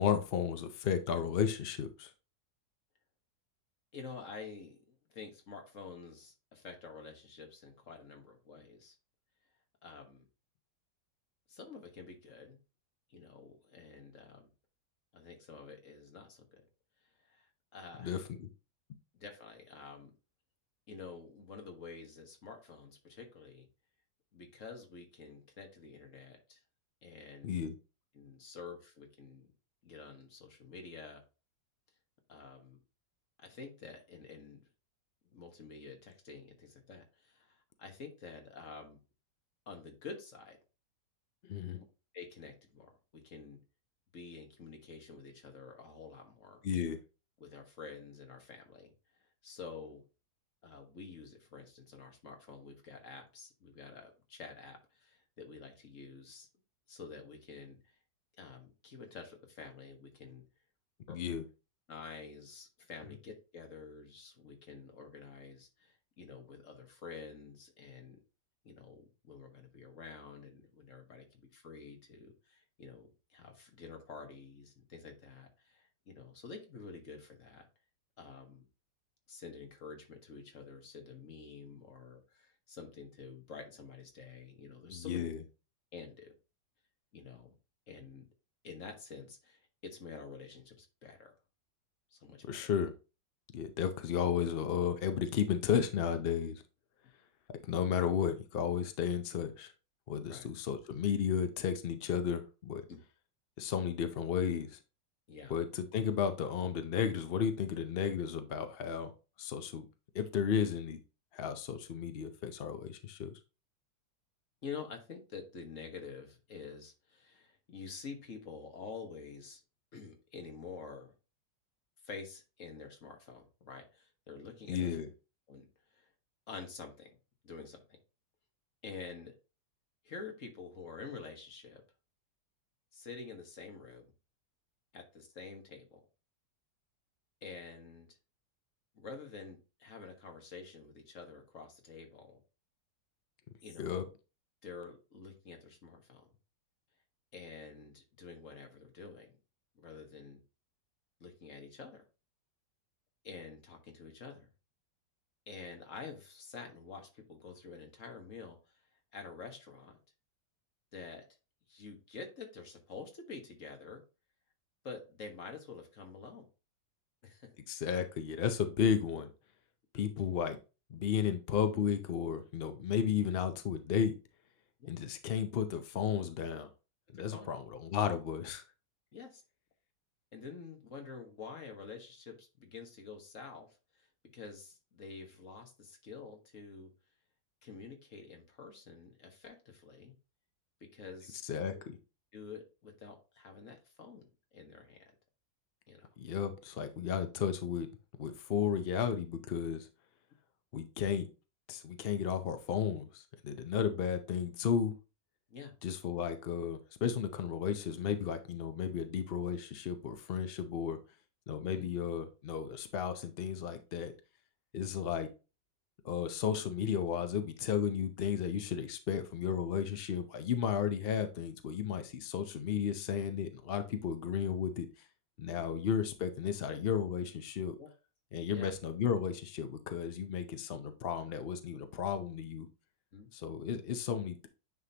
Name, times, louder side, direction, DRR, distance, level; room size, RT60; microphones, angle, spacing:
voice 1, 0.0-2.1 18.0-18.5 27.4-27.7 41.5-41.8 46.6-47.0 61.1-61.4 84.9-85.4 92.5-92.9 93.5-96.6 97.6-99.7 100.1-102.8 103.6-104.8 105.5-109.1 109.4-109.9 110.1-111.0 111.3-113.4 124.7-125.1 143.8-144.0 167.7-169.3 169.9-170.6 170.9-174.1 174.9-176.7 177.1-178.6 191.4-191.7 196.2-197.9 198.2-199.9 200.7-201.3 201.7-204.9 205.8-211.0 211.5-214.1 214.7-215.3 216.0-224.9 225.4-227.8 228.3-232.7 233.3-234.5, left 8 dB, 85° left, 8 dB, 0.5 m, -33 dB
voice 2, 3.9-8.9 9.8-10.3 11.5-12.6 13.1-14.5 15.1-16.6 17.3-18.2 19.2-20.1 20.9-23.7 24.3-26.6 27.0-27.6 28.1-29.5 29.8-31.2 32.3-32.8 33.4-34.6 35.3-39.0 39.7-40.6 41.7-41.8 42.1-42.9 43.2-43.6 44.1-46.6 47.4-48.9 49.4-50.0 50.6-56.5 56.9-57.8 58.4-60.4 61.1-61.2 61.9-68.2 68.6-77.7 78.2-78.7 79.3-85.2 85.9-86.3 87.1-87.5 87.9-88.3 88.6-91.3 92.1-92.7 100.2-100.5 102.9-103.0 105.3-105.5 114.6-119.6 119.9-121.1 122.0-124.9 125.5-125.7 125.9-126.1 126.5-127.2 127.4-128.0 128.8-129.3 130.0-131.8 132.9-134.1 134.9-136.0 137.4-138.1 138.9-142.4 143.6-144.1 144.6-146.3 147.3-149.3 149.7-150.4 151.2-152.0 153.2-154.5 155.5-158.8 159.1-160.0 160.9-161.2 161.7-164.0 164.8-166.4 167.2-167.5 167.7-167.8 174.8-174.9 177.1-177.5 179.1-179.4 180.3-183.7 184.0-184.1 184.3-186.9 187.6-190.1 190.9-191.4 191.7-191.8 192.3-194.2 194.5-195.0 195.9-196.1 205.5-205.7 211.6-211.9 225.6-225.7 227.8-227.9 228.5-228.7 233.1-233.3, left 5 dB, 50° left, 3 dB, 1.5 m, -49 dB
9.4 x 3.7 x 2.8 m, 0.31 s
omnidirectional pair, 1.9 m